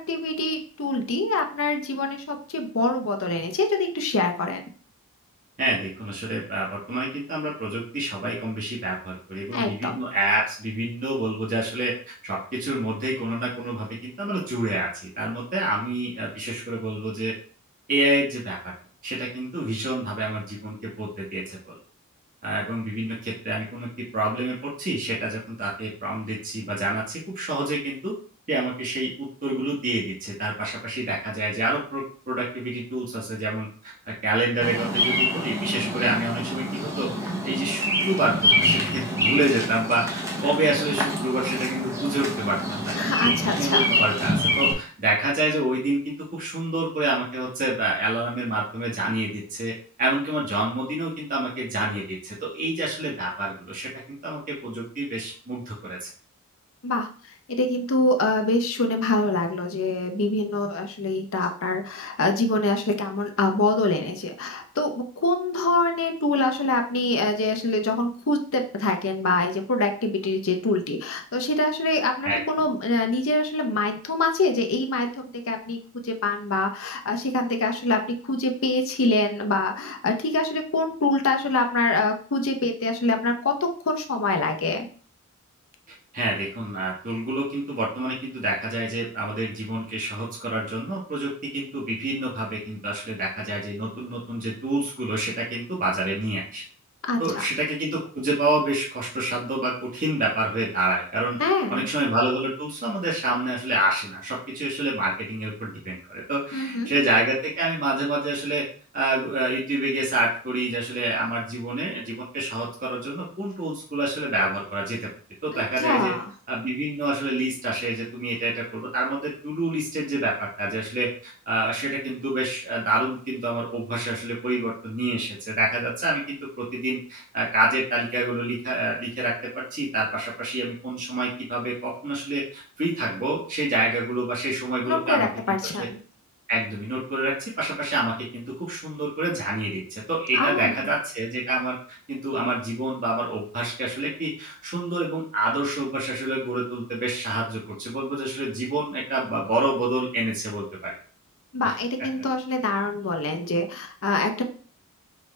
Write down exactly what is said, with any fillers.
Productivity টুলটি আপনার জীবনে সবচেয়ে বড় বদল এনেছে যদি একটু শেয়ার করেন। হ্যাঁ, দেখুন আসলে আ বর্তমানে কিন্তু আমরা প্রযুক্তি সবাই কম বেশি ব্যবহার করি এবং একদম। বিভিন্ন অ্যাপস বিভিন্ন বলব যে আসলে সবকিছুর মধ্যেই কোনো না কোনোভাবে কিন্তু আমরা জুড়ে আছি। তার মধ্যে আমি আ বিশেষ করে বলব যে এআই এর যে ব্যাপারটা সেটা কিন্তু ভীষণভাবে আমার জীবনকে বদলে দিয়েছে বলব। আ এবং বিভিন্ন ক্ষেত্রে আমি কোনো একটি প্রবলেম এ পড়ছি সেটা যখন তাকে প্রম্পট দিচ্ছি বা জানাচ্ছি খুব সহজে কিন্তু সে আমাকে সেই উত্তরগুলো দিয়ে দিচ্ছে। তার পাশাপাশি দেখা যায় যে আরো প্রো প্রোডাক্টিভিটি টুলস আছে যেমন আ ক্যালেন্ডারের কথা যদি বলি, বিশেষ করে আমি অনেক সময় কি হতো এই যে শুক্রবার করতে সেটা কিন্তু ভুলে যেতাম বা কবে আসলে শুক্রবার সেটা কিন্তু বুঝে উঠতে পারতাম না। কারণ আচ্ছা, বিভিন্ন আচ্ছা। উল্টোপাল্টা আছে। তো দেখা যায় যে ঐদিন কিন্তু খুব সুন্দর করে আমাকে হচ্ছে ব্যা অ্যালার্মের মাধ্যমে জানিয়ে দিচ্ছে। এমনকি আমার জন্মদিনেও কিন্তু আমাকে জানিয়ে দিচ্ছে। তো এই যে আসলে ব্যাপারগুলো সেটা কিন্তু আমাকে প্রযুক্তি বেশ মুগ্ধ করেছে। বাহ! এটা কিন্তু আ বেশ শুনে ভালো লাগলো যে বিভিন্ন আসলে এটা আপনার আ জীবনে আসলে কেমন আ বদল এনেছে। তো কোন ধরনের টুল আসলে আপনি আ যে আসলে যখন খুঁজতে থাকেন বা এই যে প্রোডাক্টিভিটির যে টুলটি, তো সেটা আসলে আপনার কি কোনো একদম। আ নিজের আসলে মাধ্যম আছে যে এই মাধ্যম থেকে আপনি খুঁজে পান বা আ সেখান থেকে আসলে আপনি খুঁজে পেয়েছিলেন বা আ ঠিক আসলে কোন টুলটা আসলে আপনার আ খুঁজে পেতে আসলে আপনার কতক্ষণ সময় লাগে? হ্যাঁ, দেখুন আ টুলগুলো কিন্তু বর্তমানে কিন্তু দেখা যায় যে আমাদের জীবনকে সহজ করার জন্য প্রযুক্তি কিন্তু বিভিন্নভাবে কিন্তু আসলে দেখা যায় যে নতুন, নতুন যে টুলস গুলো সেটা কিন্তু বাজারে নিয়ে আসে। তো আচ্ছা। সেটাকে কিন্তু খুঁজে পাওয়া বেশ কষ্টসাধ্য বা কঠিন ব্যাপার হয়ে দাঁড়ায়। কারণ হ্যাঁ। অনেক সময় ভালো, ভালো টুলস ও আমাদের সামনে আসলে আসে না। সবকিছু আসলে মার্কেটিং এর উপর ডিপেন্ড করে। তো হুম, হুম। সে জায়গা থেকে আমি মাঝে, মাঝে আসলে আ আ YouTube এ গিয়ে সার্চ করি যে আসলে আমার জীবনে জীবনকে সহজ করার জন্য কোন টুলস গুলো আসলে ব্যবহার করা যেতে পারে। তো দেখা আচ্ছা। যায় যে আ বিভিন্ন আসলে লিস্ট আসে যে তুমি এটা, এটা করবা। তার মধ্যে টু ডু লিস্ট এর যে ব্যাপারটা যে আসলে আ সেটা কিন্তু বেশ আ দারুণ কিন্তু আমার অভ্যাসে আসলে পরিবর্তন নিয়ে এসেছে। দেখা যাচ্ছে আমি কিন্তু প্রতিদিন আ কাজের তালিকাগুলো লিখা আ লিখে রাখতে পারছি। তার পাশাপাশি আমি কোন সময় কিভাবে কখন আসলে ফ্রি থাকবো সেই জায়গাগুলো বা সেই নোট সময়গুলোকে করে আমাকে রাখতে কিন্তু আসলে পারছেন। একদমই নোট করে রাখছি। পাশাপাশি আমাকে কিন্তু খুব সুন্দর করে জানিয়ে দিচ্ছে। তো এটা দেখা আ যাচ্ছে যে এটা আমার কিন্তু আমার জীবন বা আমার অভ্যাসকে আসলে একটি সুন্দর এবং আদর্শ অভ্যাস আসলে গড়ে তুলতে বেশ সাহায্য করছে। বলব যে আসলে জীবন একটা বা বড় বদল এনেছে বলতে পারি। বাহ! এটা কিন্তু আসলে দারুণ বললেন যে আ একটা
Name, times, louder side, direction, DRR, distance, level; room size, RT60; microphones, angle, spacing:
voice 1, 0.0-4.6 9.5-10.0 42.9-43.9 56.8-57.1 57.5-84.9 97.1-97.2 101.4-101.9 106.5-106.9 115.5-116.3 134.8-136.0 140.3-140.7 151.5-154.4, left 2 dB, 70° left, 5 dB, 0.7 m, -25 dB
voice 2, 5.6-11.9 12.2-17.3 17.9-18.6 19.0-21.8 22.4-23.9 24.1-28.1 28.5-37.1 37.4-56.1 72.2-72.4 86.1-96.6 97.2-101.4 101.7-108.6 108.9-115.1 115.4-116.1 116.5-129.3 129.7-135.9 136.5-141.8 142.1-150.9 151.6-151.7, right 2 dB, 40° right, -4 dB, 1.3 m, -27 dB
Bird vocalization bird call bird song, 34.6-44.7, left 1 dB, 15° right, 0.6 m, -25 dB
4.6 x 3.2 x 3.1 m, 0.42 s
head